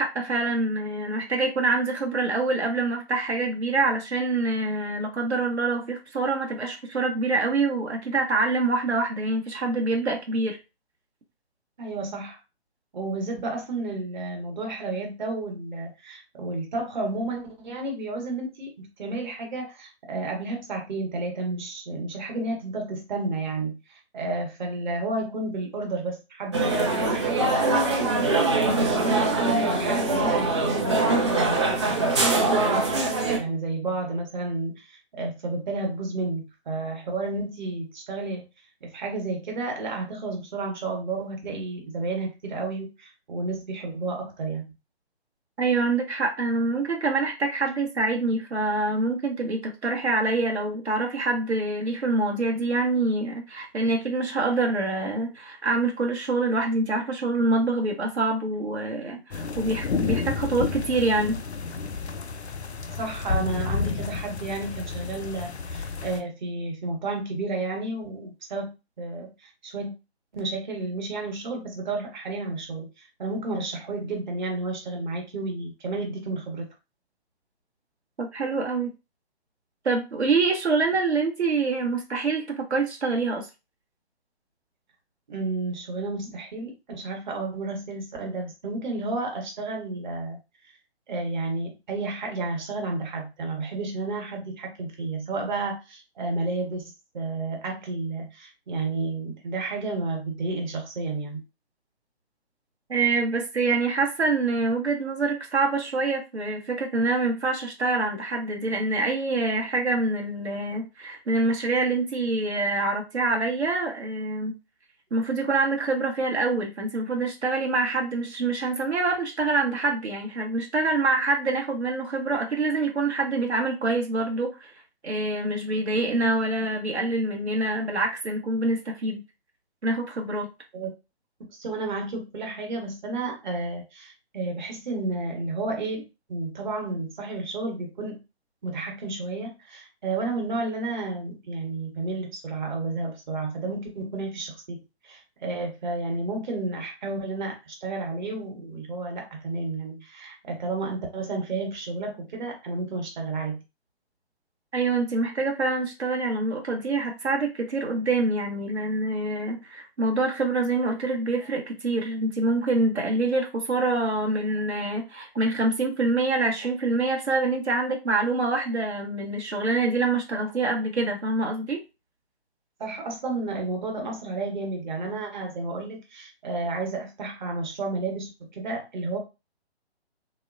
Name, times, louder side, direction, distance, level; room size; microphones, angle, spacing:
voice 1, 0.0-10.6 45.6-61.4 78.2-78.9 79.8-83.5 102.9-114.5 115.1-124.7 125.0-129.2 129.8-130.5 154.7-171.8, right 3 dB, 80° right, 0.7 m, -25 dB
voice 2, 11.8-12.4 12.9-23.8 24.1-28.3 28.9-31.5 31.8-32.9 33.4-38.5 38.8-44.6 62.9-68.7 69.0-69.3 69.6-69.9 70.3-76.7 85.3-90.4 91.1-101.4 130.7-130.9 131.6-138.2 138.6-153.6 172.8-179.2, right 3 dB, 45° right, 0.9 m, -31 dB
sound 1, 26.5-33.4, right 2 dB, 30° right, 0.4 m, -23 dB
sound 2, 59.3-66.2, left 4 dB, 80° left, 0.5 m, -30 dB
3.0 x 2.1 x 2.4 m
figure-of-eight pair, 135°, 32 cm